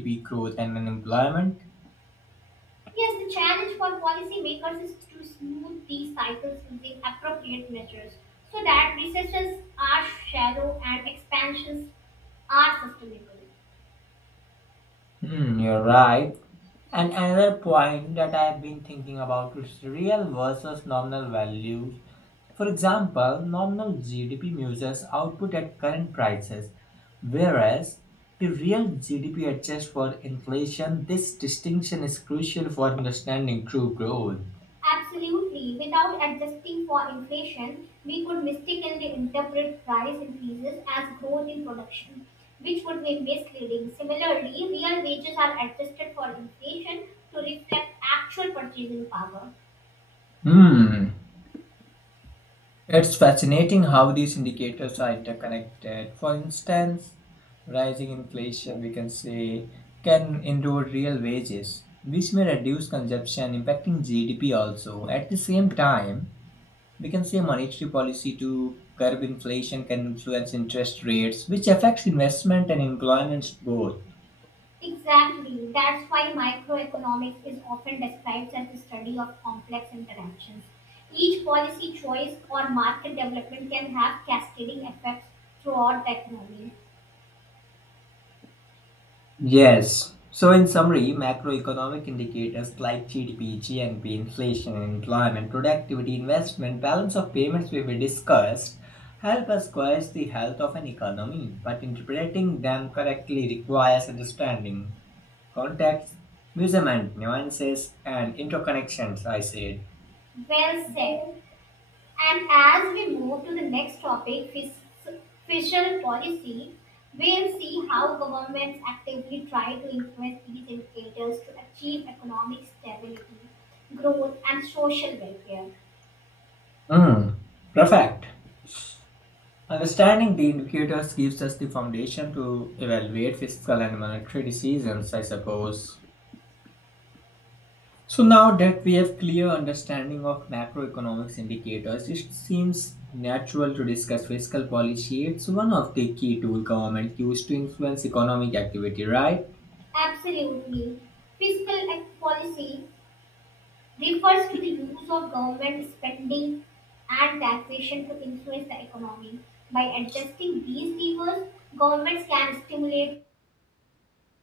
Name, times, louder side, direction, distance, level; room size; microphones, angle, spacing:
voice 1, 0.0-1.6 15.2-16.3 16.9-22.0 22.6-26.7 27.2-27.9 28.4-34.4 50.4-51.1 52.9-57.1 57.7-59.7 60.0-66.3 67.0-74.0 89.4-98.7 99.2-104.9 105.6-106.0 106.5-109.8 111.0-111.3 118.0-118.1 126.9-127.3 127.7-128.3 128.7-128.9 129.7-135.9 138.1-149.4, equal, 5° left, 0.8 m, -24 dB
voice 2, 2.9-8.0 8.5-11.8 12.5-13.2 34.8-42.2 42.6-47.0 47.3-49.5 74.8-80.6 81.1-85.2 85.6-86.7 110.4-111.2 112.2-114.7 115.0-115.1 115.5-116.7 117.1-121.3 121.8-123.2 123.9-125.6 149.9-150.9 151.4-152.8 154.0-156.6 157.1-159.4 159.7-161.4 161.7-163.1, right 1 dB, 15° right, 1.3 m, -27 dB
5.8 x 2.8 x 2.8 m
head